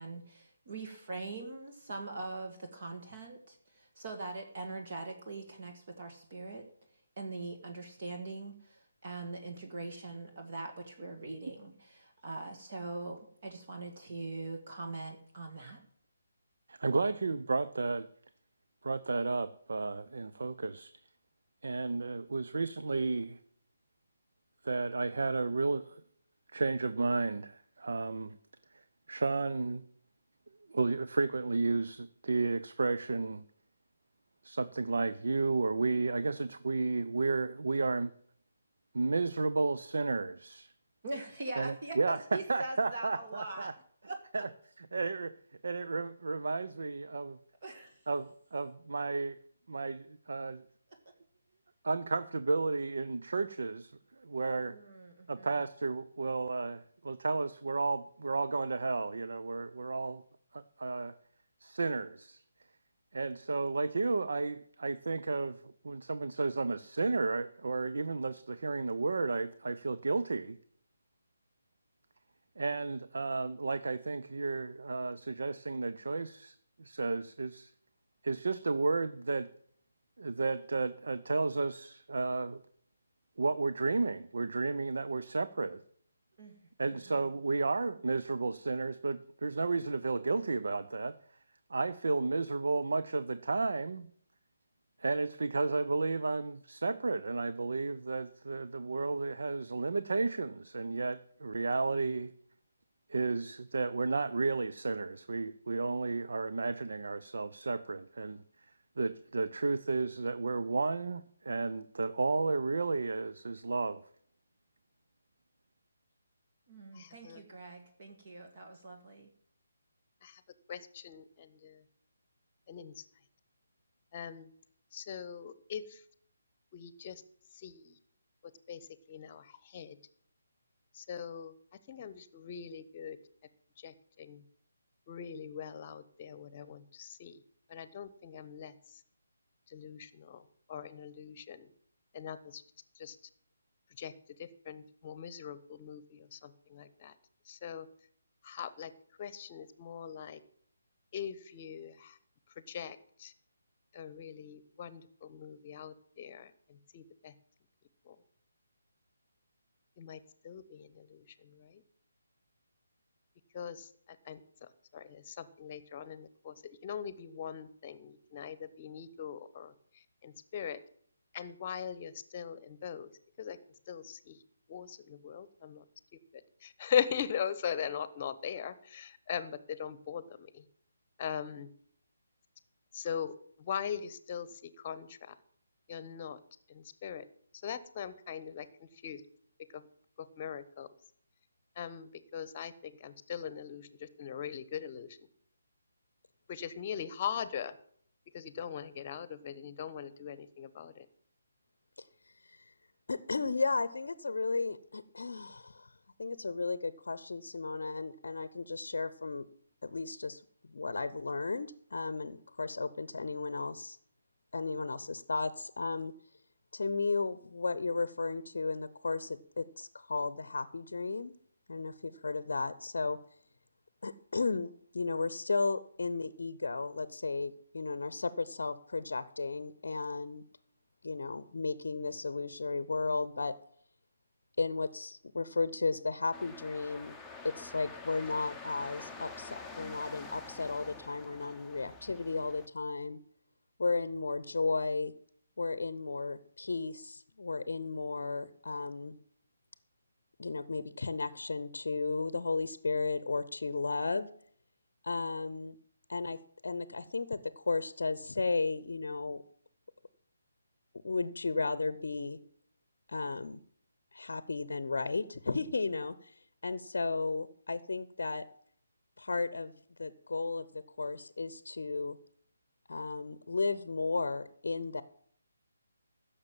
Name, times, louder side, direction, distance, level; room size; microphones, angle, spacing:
voice 1, 0.0-6.7 7.2-15.8 41.0-43.7 44.0-44.4 47.6-48.0 54.5-55.6 86.4-86.5 86.9-87.3 116.7-119.3, right 3 dB, 45° right, 1.8 m, -42 dB
voice 2, 16.7-18.1 18.8-20.9 21.6-23.4 24.6-26.0 26.5-28.4 29.1-29.9 30.7-33.4 34.4-38.1 38.9-40.7 41.6-43.7 44.3-44.5 44.8-45.4 45.6-47.4 48.1-49.4 49.7-50.6 51.8-53.9 54.2-54.8 55.3-60.2 60.5-61.1 61.6-62.4 63.1-65.6 65.8-70.6 72.6-77.7 78.2-79.5 80.2-82.6 83.4-85.8 86.8-91.2 91.7-94.1 95.0-102.3 103.1-108.4 109.0-114.0, right 3 dB, 60° right, 0.6 m, -32 dB
voice 3, 116.9-117.4 120.2-120.4 120.7-121.8 122.7-123.0 124.1-124.5 124.9-126.0 126.7-127.2 127.5-128.0 128.7-130.0 130.9-131.5 131.9-133.2 133.8-134.4 135.1-137.4 137.7-139.0 139.7-141.7 142.1-142.6 142.9-143.2 144.0-147.1 147.4-147.9 148.4-148.9 149.2-150.4 151.1-152.2 152.6-153.3 153.9-157.3 158.0-158.2 160.0-161.8 163.5-170.8 171.3-173.1 173.4-173.6 173.9-174.4 174.7-175.8 176.3-180.6 181.2-181.7 182.9-185.3 185.9-186.4 186.7-187.3 187.6-189.2 189.7-189.9 190.2-190.9 191.8-195.2 196.5-197.7 198.3-201.1, left 8 dB, 30° left, 1.0 m, -40 dB
voice 4, 203.1-205.9 206.2-209.5 209.8-214.0 214.5-216.1 216.7-221.3 221.7-223.2 224.0-230.4 231.0-233.5 234.6-237.1 237.4-243.2 243.8-245.1 245.6-249.2 250.4-254.3 255.0-255.8 256.1-256.4 256.6-259.4 261.0-262.4 263.1-263.6 264.1-268.5 269.2-269.7 270.0-272.2 272.9-275.0, left 3 dB, 60° left, 0.7 m, -34 dB
sound 1, 236.3-242.7, left 4 dB, 5° left, 0.8 m, -47 dB
15.5 x 6.7 x 7.4 m
figure-of-eight pair, 145°, 0 cm